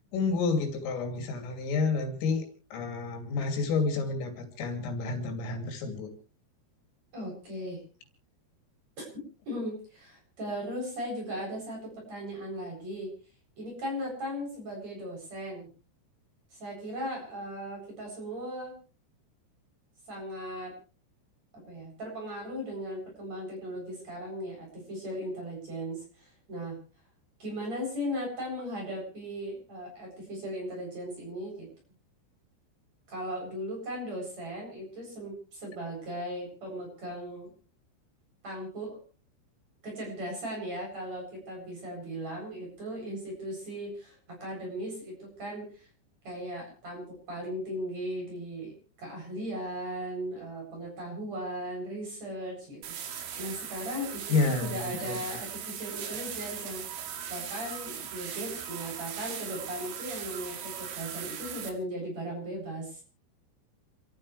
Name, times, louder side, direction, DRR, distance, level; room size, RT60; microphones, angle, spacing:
voice 1, 0.1-2.5 2.7-6.1 54.3-55.2, left 4 dB, 75° left, 5 dB, 5.2 m, -29 dB
voice 2, 7.1-7.8 9.0-9.1 9.5-13.1 13.6-15.7 16.5-18.8 20.1-20.7 21.7-26.8 27.4-31.7 33.1-37.5 38.4-39.0 39.8-45.9 46.2-56.9 57.3-63.0, equal, 30° right, 0 dB, 9.1 m, -37 dB
sound 1, 52.8-61.7, right 8 dB, 70° right, 4.6 m, -39 dB
29.0 x 14.0 x 3.3 m, 0.36 s
omnidirectional pair, 6.0 m